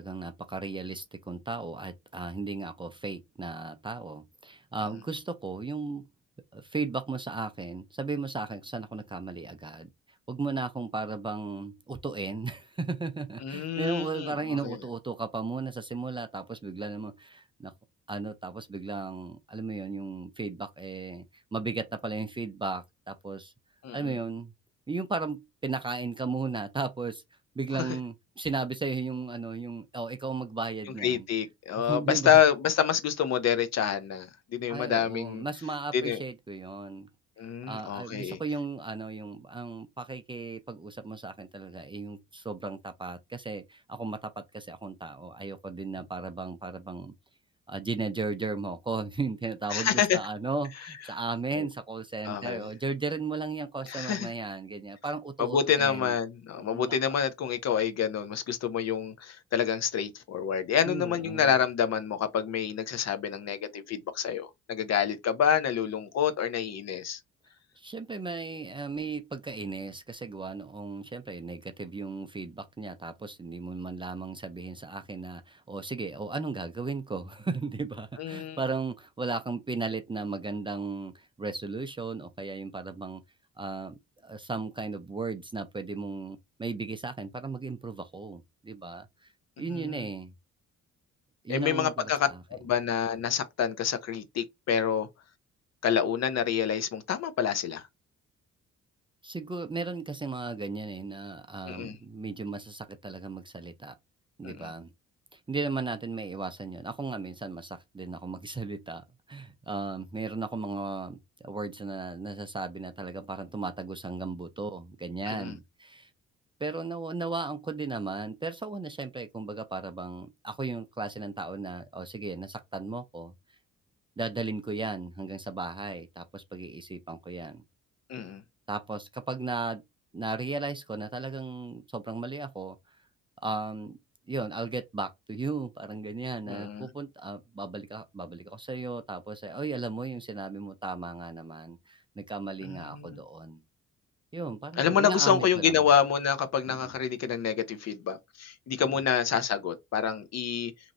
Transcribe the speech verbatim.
Talagang napaka-realistikong tao at, ah, hindi nga ako fake na tao. Um, Mm. gusto ko yung feedback mo sa akin, sabihin mo sa'kin kung saan ako nagkamali agad. 'Wag mo na akong para bang utuin. Yung Hmm, parang okey. inuuto-uto ka pa muna sa simula tapos bigla namang naku ano, tapos biglang alam mo yun, yung feedback, eh, mabigat na pala yung feedback tapos alam mo Mm. yun, yung parang pinakain ka muna tapos biglang sinabi sa'yo yung ano, yung, "Oh, ikaw ang magbayad Yung niyan." critic, oo, 'Di ba? basta basta mas gusto mo diretsahan na, 'di na yung Ay, oo. madaming Mas 'di na maa-appreciate ko yun. Hmm, Ah, ah, gusto okey. ko yung ano, yung ang pakikipag-usap mo sa'kin talaga, eh, yung sobrang tapat. Kasi ako matapat kasi akong tao, ayoko din na para bang para bang, ah, jine-jerjer mo ko, yung tinatawag dun sa ano, sa amin, sa call center, "Oh, Okey. jerjerin mo lang yang customer na yan." Ganyan, parang Mabuti uto-utuin. naman, oo, mabuti Ma naman at kung ikaw ay gano'n, mas gusto mo yung talagang straightforward. Eh, ano naman yung Mm. nararamdaman mo kapag may nagsasabi ng negative feedback sa'yo? Nagagalit ka ba, nalulungkot or naiinis? Siyempre may, ah, may pagkainis kasi gawa noong siyempre negative yung feedback niya tapos hindi mo man lamang sabihin sa akin na, "O sige, o anong gagawin ko?" 'Di ba? Hmm. Parang wala kang pinalit na magandang resolution o kaya yung para bang, ah, some kind of words na puwede mong maibigay sa'kin para mag-improve ako, 'di ba? Yun yun, Hmm. eh. Eh, Yun may ang mga para sa pagkakataon akin. ba na nasaktan ka sa critic pero kalaunan na-realize mong tama pala sila? Sigu meron kasing mga ganyan, eh, na, um, Mm. medyo masasakit talagang magsalita, 'di Mm. ba? Hindi naman natin maiiwasan 'yun. Ako nga minsan masakit din ako magsalita. Um, meron akong mga words na nasasabi na talagang parang tumatagos hanggang buto, Mm. ganyan. Pero nawa nawaan ko din naman. Pero sa una siyempre kumbaga para bang ako yung klase ng tao na, "O sige nasaktan mo ko, dadalhin ko 'yan hanggang sa bahay tapos pag-iisipan ko 'yan." Mm. Tapos kapag na na-realize ko na talagang sobrang mali ako, um, 'yun, I'll get back to you, parang ganyan na Mm. pupunta ah, babalik a babalik ako sa'yo tapos, eh, "Uy, alam mo yung sinabi mo tama nga naman, nagkamali nga ako Hmm. doon." 'Yun, Alam parang mo nagustuhan ko inaamin ko yung lang. ginawa mo na kapag nakakarinig ka ng negative feedback, hindi ka muna sasagot. Parang i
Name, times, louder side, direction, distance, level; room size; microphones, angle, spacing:
voice 1, 0.0-6.0 6.5-9.9 10.3-17.7 18.1-23.5 23.9-24.5 24.9-27.2 27.6-31.3 31.8-32.3 34.7-37.1 37.7-47.1 47.7-56.1 56.6-57.0 60.8-61.5 67.8-83.2 83.6-89.3 89.6-90.3 91.4-92.4 99.2-104.0 104.4-104.9 105.3-116.1 116.6-123.3 124.2-127.6 128.7-129.8 130.1-132.8 133.4-134.0 134.3-143.6 144.3-145.8 146.7-146.9, right 3 dB, 15° right, 0.4 m, -36 dB
voice 2, 13.4-14.3 14.6-14.8 23.8-24.1 27.8-27.9 31.0-35.4 35.9-36.2 37.4-38.4 49.7-50.2 51.6-51.7 52.2-52.7 53.9-54.3 55.4-67.2 78.2-78.6 89.7-90.1 91.5-92.3 92.6-95.1 95.8-97.8 101.6-102.0 104.4-104.7 115.3-115.5 128.1-128.4 136.5-136.9 142.7-143.2 144.8-150.7, left 8 dB, 60° left, 0.7 m, -27 dB
3.0 x 2.7 x 2.5 m
cardioid pair, 90°, 30 cm